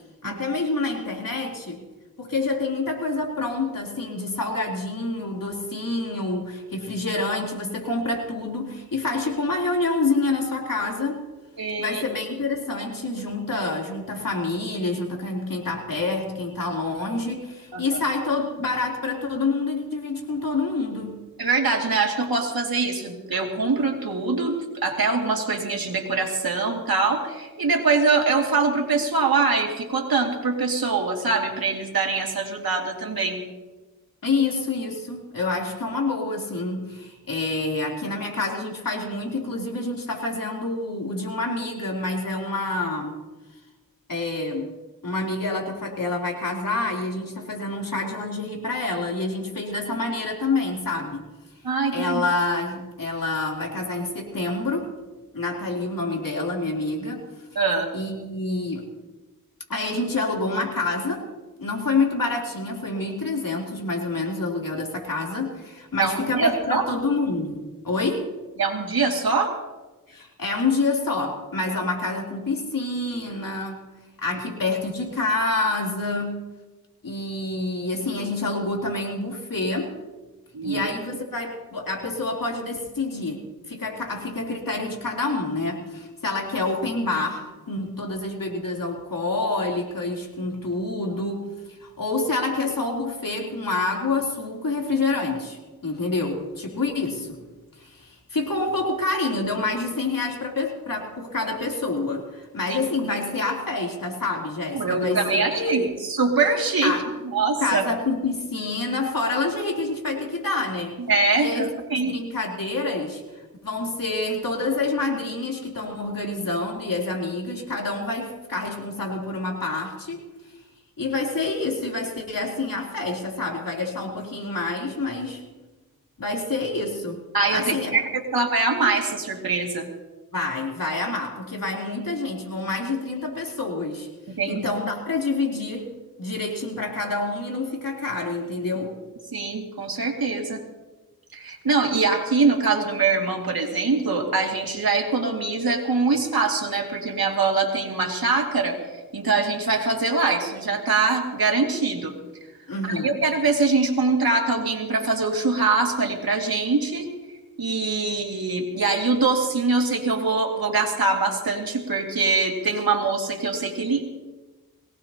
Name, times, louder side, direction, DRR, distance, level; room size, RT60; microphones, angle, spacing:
voice 1, 0.2-1.8 2.2-11.2 11.8-21.2 34.2-43.2 44.1-44.7 45.0-51.3 51.9-54.9 55.3-57.3 57.9-58.9 59.7-61.3 61.6-68.3 70.1-73.8 74.2-76.4 77.0-79.9 80.6-83.4 83.7-97.4 97.8-105.9 106.8-107.0 107.6-111.0 111.4-111.6 111.9-120.2 121.0-125.4 126.2-127.2 127.5-127.9 130.3-134.1 134.5-135.9 136.2-138.9 152.7-153.1, left 3 dB, 65° left, -1 dB, 3.5 m, -27 dB
voice 2, 11.6-12.0 17.7-17.8 21.4-33.4 51.6-52.2 57.6-57.9 66.0-66.8 68.6-69.5 74.3-74.4 80.5-80.9 102.7-102.8 104.7-106.9 107.3-107.8 111.1-112.1 127.3-129.9 134.3-134.6 139.3-140.6 141.3-148.8 149.1-152.1 152.9-157.1 157.6-164.1, right 4 dB, 75° right, 1 dB, 2.5 m, -23 dB
22.5 x 18.0 x 2.9 m, 1.2 s
cardioid pair, 40°, 36 cm